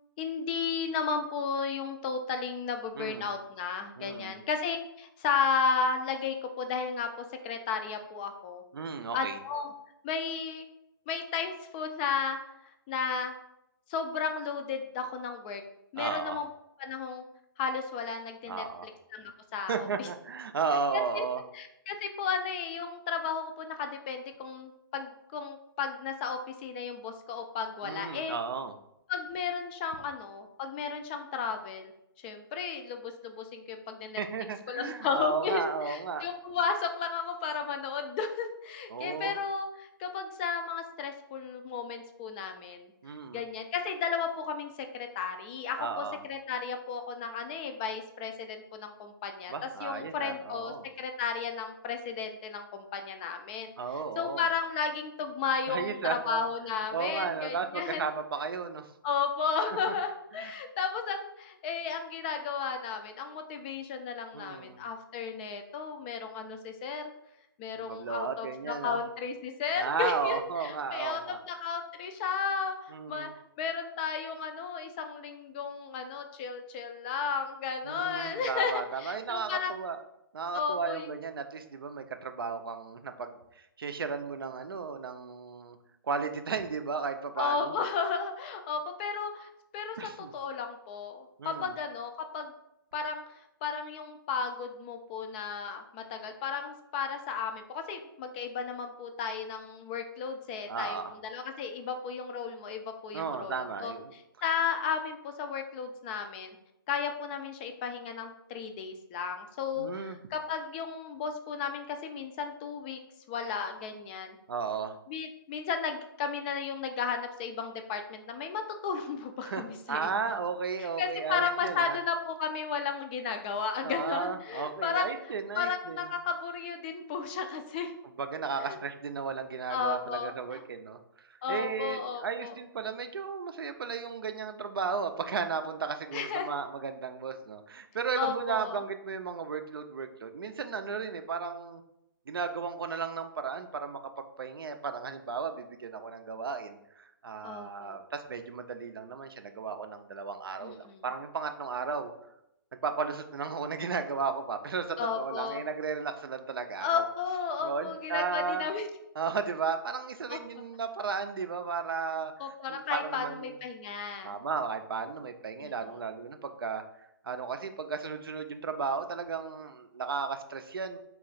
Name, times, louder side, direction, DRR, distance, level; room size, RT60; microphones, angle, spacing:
voice 1, 0.2-7.1 7.4-8.6 9.1-9.7 10.0-10.7 11.1-12.4 12.9-13.3 13.9-15.6 15.9-16.5 16.8-17.2 17.6-20.1 20.9-21.3 21.5-28.4 29.1-31.9 32.2-34.2 34.7-35.6 35.9-42.9 43.3-49.5 49.8-53.7 54.2-58.0 59.0-67.1 67.6-73.3 73.6-79.7 80.5-81.1 87.4-89.5 89.7-90.0 90.3-92.5 92.9-93.2 93.6-103.9 104.4-106.6 106.9-113.0 113.3-114.4 115.1-120.0 121.0-125.1 125.6-127.9 128.7-128.8 129.7-130.6 131.4-132.5 136.1-136.5 138.2-138.8 147.4-148.0 150.6-151.0 155.0-155.6 156.8-158.9 160.3-160.4 162.4-164.4 165.6-165.7, left 6 dB, 25° left, 6 dB, 0.3 m, -34 dB
voice 2, 2.9-3.3 4.0-4.3 8.7-9.4 16.0-16.4 18.5-18.9 19.6-21.4 27.8-28.7 34.2-36.2 38.9-39.3 43.0-43.4 45.8-46.2 49.5-50.9 53.8-54.5 55.7-56.4 56.9-58.9 59.9-60.0 60.4-60.5 64.3-64.8 67.8-69.0 69.8-71.4 72.9-73.3 77.8-80.0 80.3-85.8 86.0-87.7 90.0-90.3 91.4-91.8 100.7-101.2 103.1-104.1 109.8-110.2 114.5-115.0 119.4-122.0 123.8-126.1 128.2-141.8 142.3-152.1 152.8-157.0 157.6-158.7 159.2-163.6 164.2-166.8 167.2-171.0, right 5 dB, 75° right, 8 dB, 0.4 m, -34 dB
3.2 x 2.3 x 3.8 m, 0.82 s
figure-of-eight pair, 130°, 12 cm